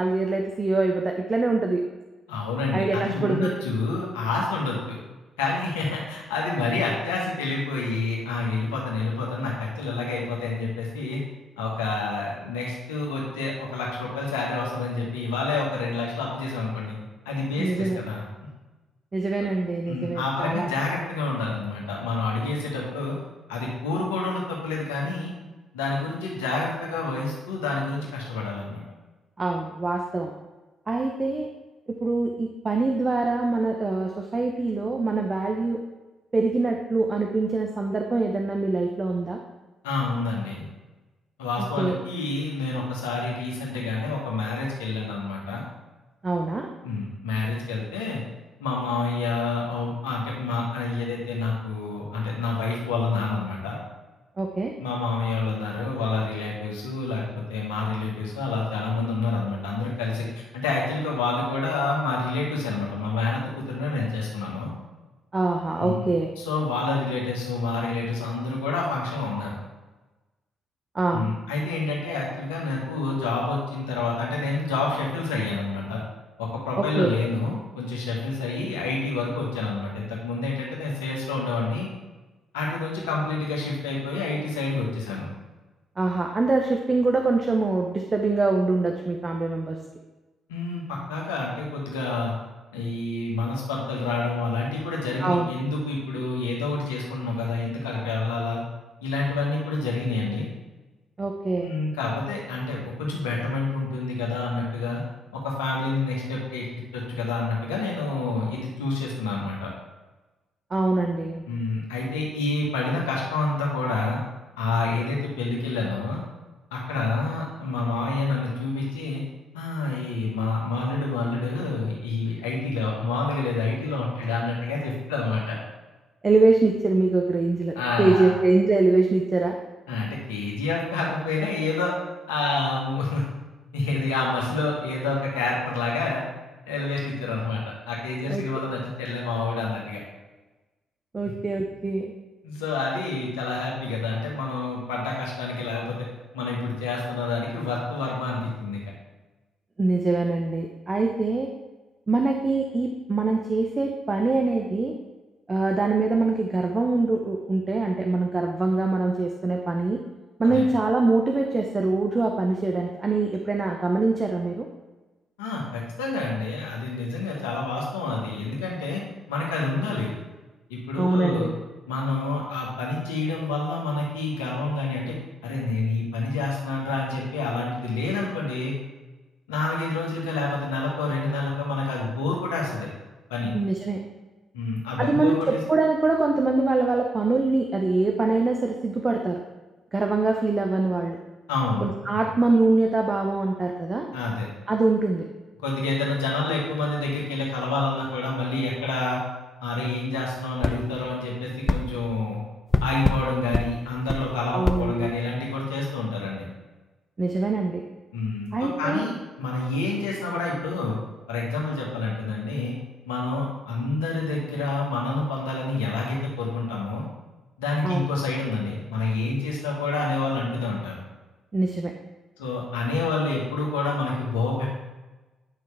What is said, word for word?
నాలుగు ఇయర్‌లో అయితే సీఈఓ అయిపోతా. ఇట్లనే ఉంటది. అవునండి. ఐడియా అది కష్టపడిపోయి. ఉండొచ్చు. ఆశుండొచ్చు. కానీ అది మరీ అత్యాశకెళ్ళిపోయి ఆ! ఎళ్ళిపోతాను, ఎళ్ళిపోతాను. నా ఖర్చులు ఇలాగే అయిపోతాయని జెప్పేసి ఒక నెక్స్ట్ వచ్చే ఒక లక్ష రూపాయలు సాలరీ వస్తదని జెప్పి ఇవాళే ఒక రెండు లక్షలు అప్పు చేశామనుకోండి. అది వేస్టేజ్ నిజమే. కదా! సో నిజమేనండి. హ్మ్. నిజమే. ఆ పరంగా చాలా. జాగ్రత్తగా ఉండాలనమాట. మనం అడుగేసేటప్పుడు అది కోరుకోవడంలో తప్పులేదు కానీ, దాని గురించి జాగ్రత్తగా వహిస్తూ దాని గురించి కష్టపడాలనమాట. అవును. వాస్తవం. అయితే ఇప్పుడు ఈ పని ద్వారా మన ఆహ్, సొసైటీలో మన వాల్యూ పెరిగినట్లు అనిపించిన సందర్భం ఏదన్నా మీ లైఫ్‌లో ఉందా? ఆ! ఉందండి. ఓకే. వాస్తవానికి నేనొకసారి రీసెంట్‌గానే ఒక మ్యారేజ్‌కెళ్ళాననమాట. అవునా? హ్మ్. మ్యారేజ్‌కెళ్తే మా మావయ్య ఆహ్, అంటే మా ఏదైతే నాకు అంటే నా వైఫ్ వాళ్ళ నాన్ననమాట. ఓకే. మా మామయ్య వాళ్ళున్నారు. వాళ్ళ రిలేటివ్స్ లేకపోతే మా రిలేటివ్స్ అలా చాలామందున్నారనమాట. అందరూ కలిసి అంటే యాక్చువల్‌గా వాళ్ళు కూడా మా రిలేటివ్సే అనమాట. మా మేనత్త కూతురినే నేను చేసుకున్నాను. ఆహా! హ్మ్. ఓకే. సో, వాళ్ళ రిలేటివ్స్, మా రిలేటివ్స్ అందరూ కూడా ఫంక్షన్‌లో ఉన్నారు. ఆ! హ్మ్. అయితే ఏంటంటే యాక్చువల్‌గా నాకు జాబొచ్చిన తర్వాత అంటే నేను జాబ్ షఫిల్స్ అయ్యాననమాట. ఒక ప్రొఫైల్‌లో ఓకే. లేను. కొంచెం షఫిల్స్ అయ్యి ఐటీ వరకు వచ్చాననమాట. ఇంతకుముందేంటంటే నేను సేల్స్‌లో ఉండేవాడిని. అటు నుంచి కంప్లీట్‌గా షిఫ్ట్ అయిపోయి ఐటీ సైడ్‌కొచ్చేసాను. ఆహా! అంటే ఆ షిఫ్టింగ్ గూడా కొంచెము డిస్టర్బింగ్‌గా ఉండుండొచ్చు మీ ఫ్యామిలీ మెంబర్స్‌కి. హ్మ్. పక్కాగా అంటే కొద్దిగా ఈ మనస్పర్ధలు రావడం అలాంటివి కూడా జరిగినియి. అవును. ఎందుకు ఇప్పుడు ఏదో ఒకటి చేసుకుంటున్నాం కదా! ఎందుకు అటెళ్ళాలా? ఇలాంటివన్నీ కూడా జరిగినియండి. ఓకే. హ్మ్. కాపోతే అంటే కొంచెం బెటర్‌మెంట్ ఉంటుంది కదా! అన్నట్టుగా ఒక ఫ్యామిలీని నెక్స్ట్ స్టెప్‌కి ఎక్కించొచ్చు కదా! అన్నట్టుగా నేను ఇది చూజ్ చేసుకున్నా అనమాట. అవునండి. హ్మ్. అయితే ఈ పడిన కష్టం అంతా కూడా ఆహ్, ఏదైతే పెళ్ళికెళ్ళానో అక్కడ మా మావయ్య నన్ను చూపిచ్చి "ఆ! ఈ మా మా అల్లుడు, మా అల్లుడు ఈ ఐటీలో మామూలుగా లేదు ఐటీలో ఉంటాడు" అన్నట్టుగా చెప్పాడనమాట. ఎలివేషన్ ఇచ్చారు మీకొక రేంజ్‌లో. ఆ! కేజీఎఫ్ రేంజ్‌లో ఎలివేషన్ ఇచ్చారా? ఆ! అంటే కేజీఎఫ్ కాకపోయినా ఏదో ఆహ్, ఏది ఆ మసిలో ఏదో ఒక క్యారెక్టర్‌లాగా ఎలివేషన్ ఇచ్చారనమాట. ఆ కేజీఎఫ్ ఓకే. సినిమాలో నచ్చేసాడులే మావోడు అన్నట్టుగా. ఓకే. ఓకే. సో, అది చాలా హ్యాపీ గదా! అంటే మనం పడ్డ కష్టానికి లేకపోతే మనం ఇప్పుడు చేస్తున్న దానికి వర్త్ వర్మ అనిపించిందిక. నిజమేనండి. అయితే మనకి ఈ మనం చేసే పని అనేది ఆహ్, దాని మీద మనకి గర్వం ఉండు ఉ ఉంటే అంటే మనం గర్వంగా మనం చేసుకునే పని మనల్ని అదేండి. చాలా మోటివేట్ చేస్తారు రోజు ఆ పని చేయడానికి అని ఎప్పుడైనా గమనించారా మీరు? ఆ! ఖచ్చితంగా అండి. అది నిజంగా చాలా వాస్తవం అది. ఎందుకంటే మనకదుండాలి. ఇప్పుడు అవునండి. మనం ఆ పని చేయడం వల్ల మనకి గర్వం గాని అంటే, అరే! నేను ఈ పని చేస్తున్నానురా అని చెప్పి అలాంటిది లేదనుకోండి, నాలుగు, ఐదు రోజులకో లేపోతే నెలకో, రెండు నెలలకో మనకది బోర్ కొట్టేస్తది పని. నిజమే. హ్మ్. ఆ అది మనం బోర్ కొట్టేసి చెప్పుకోవడానికి కూడా కొంతమంది వాళ్ళ వాళ్ళ పనుల్ని అది ఏ పనైనా సరే సిగ్గుపడతారు. గర్వంగా ఫీల్ అవ్వని వాళ్ళు. అవును. కొంచెం ఆత్మ న్యూన్యతా భావం అంటారు కదా! అదే. అదుంటుంది. కొద్దిగా ఏదైనా జనాల్లో ఎక్కువ మంది దగ్గరికెళ్లి కలవాలన్నా కూడా మళ్ళీ ఎక్కడ అరే! ఏం చేస్తున్నావు అని అడుగుతారో అని చెప్పేసి కొంచెం ఆగిపోవడం గాని, అందరిలో కలవకపోవడం అవునండి. గాని ఇలాంటివి కూడా చేస్తూ ఉంటారండి. నిజమేనండి. హ్మ్. సో, అయితే కానీ మనం ఏం చేసినా కూడా ఇప్పుడు ఫర్ ఎగ్జాంపుల్ చెప్పాలంటేనండి, మనం అందరి దగ్గర మన్నన పొందాలని ఎలాగైతే కోరుకుంటామో, దానికి అవును. ఇంకో సైడ్ ఉందండి. మనం ఏం చేసినా కూడా అనేవాళ్ళు అంటూనే ఉంటారు. నిజమే. సో, అనేవాళ్ళు ఎప్పుడూ కూడా మనకి భోగ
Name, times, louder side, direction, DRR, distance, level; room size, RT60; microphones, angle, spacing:
voice 1, 0.0-1.8 2.7-3.5 17.6-18.0 19.1-20.7 29.4-30.3 30.9-31.5 31.9-35.8 36.3-39.4 41.8-42.0 46.2-46.7 54.4-54.7 65.3-66.3 70.9-71.3 76.8-77.1 86.0-89.8 95.2-95.5 101.2-101.7 110.7-111.4 126.2-129.6 138.3-138.4 141.1-142.1 149.8-151.5 152.1-154.9 155.5-160.0 160.4-164.7 171.0-171.6 183.5-184.0 185.0-189.4 189.9-191.2 191.8-194.1 194.7-195.3 204.5-205.1 207.2-207.8 208.5-209.0 217.8-218.1 221.5-221.9, right 3 dB, 35° right, 3 dB, 0.9 m, -24 dB
voice 2, 2.3-5.0 5.4-11.2 11.6-17.0 17.2-18.2 19.4-19.5 19.9-23.2 23.5-25.3 25.7-28.8 39.8-40.7 41.4-45.6 46.8-48.2 48.6-53.8 54.8-64.7 65.8-66.1 66.4-69.5 71.1-76.0 76.4-81.9 82.5-85.3 90.5-92.3 92.7-98.6 99.0-100.5 101.6-105.0 105.3-106.7 106.9-109.7 111.5-114.2 114.6-116.2 116.7-119.2 119.5-125.6 127.7-128.3 129.9-131.9 132.3-133.2 133.7-136.2 136.7-140.0 142.4-146.1 146.3-148.8 160.4-160.7 165.4-169.0 169.3-170.1 170.7-171.5 171.9-175.1 175.4-178.7 179.5-182.9 183.3-183.5 184.5-185.6 191.5-191.9 192.1-192.3 194.1-194.5 195.6-199.2 199.6-202.4 202.8-206.5 208.1-209.1 209.4-211.0 211.3-212.7 213.0-217.0 217.6-221.0 222.4-224.7, left 3 dB, 75° left, -2 dB, 1.5 m, -28 dB
sound 1, 200.6-200.8 201.7-201.8 202.7-203.2 203.5-203.7 204.1-204.2 204.6-204.8, left 2 dB, 25° left, 0.7 m, -23 dB
10.0 x 6.3 x 3.5 m, 1.1 s
figure-of-eight pair, 40°, 0 cm